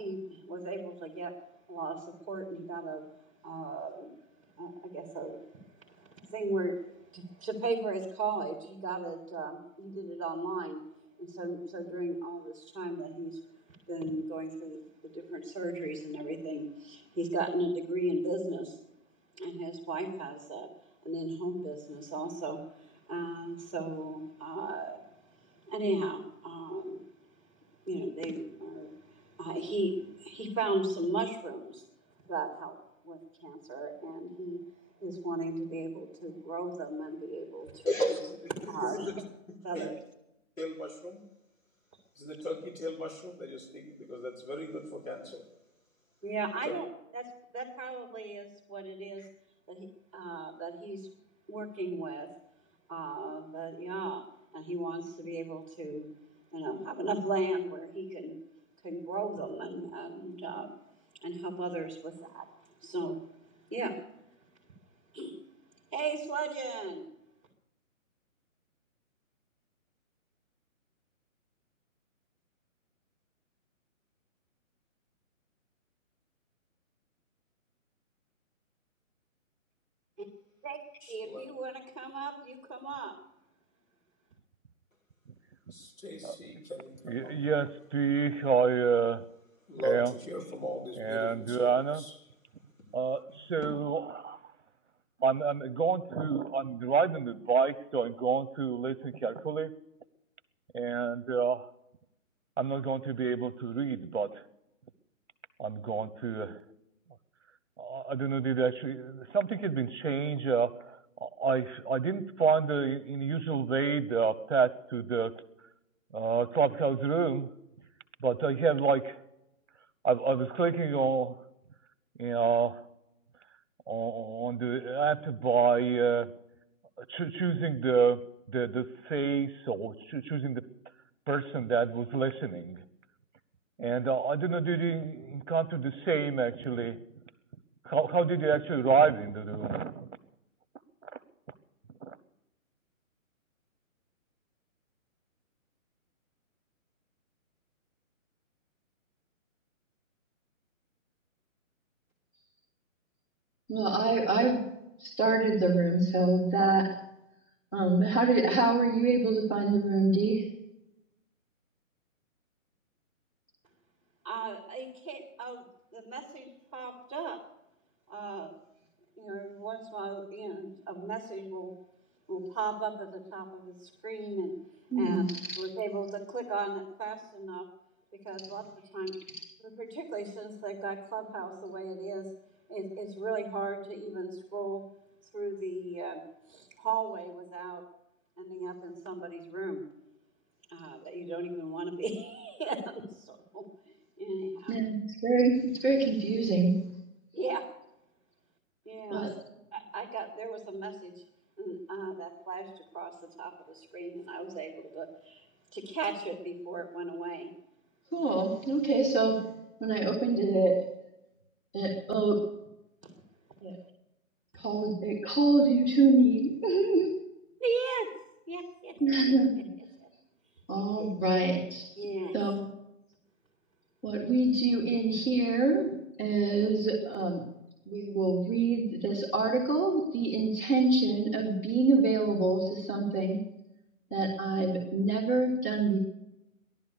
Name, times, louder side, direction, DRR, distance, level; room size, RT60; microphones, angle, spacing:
voice 1, 0.0-1.3 1.7-3.0 3.4-4.1 4.6-10.8 11.2-13.4 13.9-18.8 19.3-20.7 21.0-27.0 27.9-31.8 32.3-32.8 33.0-34.6 35.0-37.9 38.7-39.1 39.6-40.0 46.2-46.9 47.1-49.2 49.7-49.9 50.1-51.1 51.5-52.3 52.9-54.2 54.5-56.1 56.5-58.4 58.8-60.7 61.2-63.2 63.7-64.0 65.1-65.3 65.9-67.0 80.2-80.3 80.6-80.8 81.1-83.1 164.2-165.7 165.9-167.4 168.1-168.6 169.2-171.7 172.3-174.6 175.0-175.2 175.6-177.7 178.2-178.6 178.9-179.1 179.6-182.3 182.7-184.8 185.3-187.8 188.4-189.8 190.7-194.8 197.3-197.7 198.9-199.3 199.7-201.2 201.6-205.5 205.7-207.5 213.0-213.1 217.6-218.1 218.5-219.0 220.0-220.1 220.8-221.1 222.0-222.4, right 3 dB, 25° right, 1 dB, 1.7 m, -37 dB
voice 2, 37.8-39.9 40.6-41.2 42.1-45.4 49.2-49.3 81.0-81.5 85.7-87.4 89.7-92.1, equal, 70° left, 0 dB, 4.8 m, -38 dB
voice 3, 87.0-89.2 89.8-90.1 91.0-92.0 92.9-94.4 95.2-99.7 100.7-101.7 102.6-104.4 105.6-106.6 107.8-115.3 116.1-117.5 118.2-119.2 120.0-121.4 122.2-122.8 123.9-126.3 127.0-128.2 128.5-130.6 131.3-132.8 133.8-137.0 137.8-140.1 141.0-141.1 142.0-142.2, right 6 dB, 60° right, 14 dB, 1.0 m, -29 dB
voice 4, 153.7-154.6 155.0-156.9 157.7-160.5 174.9-175.2 194.7-196.9 199.1-199.3 208.1-209.4 209.8-210.8 211.7-212.4 213.6-213.8 214.5-217.1 219.0-219.7 220.7-222.1 222.3-222.6 224.0-225.9 226.2-227.4 227.9-233.4 234.1-236.0, right 3 dB, 10° left, -4 dB, 1.7 m, -26 dB
16.5 x 11.5 x 6.9 m, 0.86 s
hypercardioid pair, 180°, 41 cm